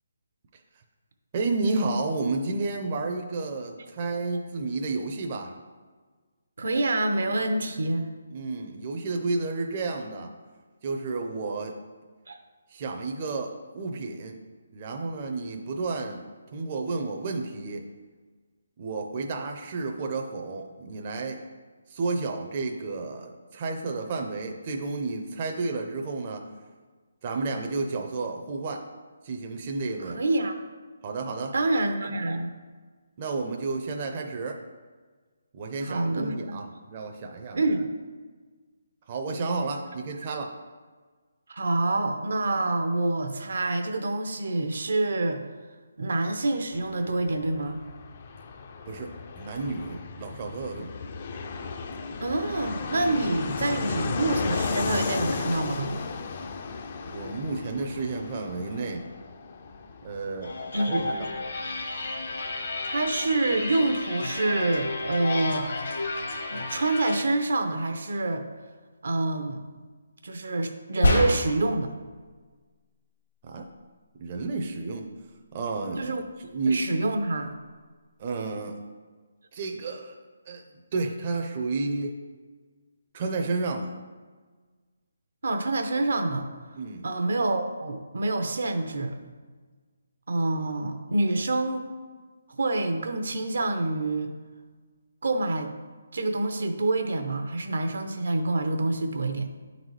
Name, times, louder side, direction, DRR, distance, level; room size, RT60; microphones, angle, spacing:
voice 1, 1.3-5.5 8.3-10.3 10.8-11.7 12.7-14.4 14.7-16.3 16.5-17.8 18.8-21.4 21.9-26.4 27.2-28.8 29.2-30.2 31.0-31.5 33.2-34.6 35.5-37.6 39.1-40.5 48.9-50.9 57.0-59.0 60.0-61.3 73.4-73.7 74.2-75.1 75.5-76.1 76.4-76.9 78.2-78.8 79.5-80.2 80.5-80.6 80.9-82.2 83.1-83.9 86.8-87.1, right 3 dB, 35° right, 2 dB, 0.5 m, -31 dB
voice 2, 6.6-8.1 12.3-12.4 30.0-30.5 31.5-32.5 35.8-36.6 37.5-37.9 41.5-45.5 46.0-47.8 52.2-55.9 60.7-60.9 62.8-65.7 66.5-68.5 69.0-69.6 70.2-71.9 76.0-76.2 76.7-77.5 85.4-86.5 87.0-89.2 90.3-91.9 92.6-94.3 95.2-95.7 96.1-99.5, right 2 dB, 75° right, 6 dB, 0.6 m, -27 dB
Fixed-wing aircraft airplane, 46.7-65.1 65.4-65.5 65.7-66.4, left 4 dB, 40° left, 0.4 m, -35 dB
sound 1, 60.4-67.2, left 3 dB, 60° left, 1.0 m, -33 dB
sound 2, 71.0-71.7, left 1 dB, 80° left, 1.6 m, -22 dB
8.8 x 3.9 x 3.2 m, 1.4 s
hypercardioid pair, 160°, 0 cm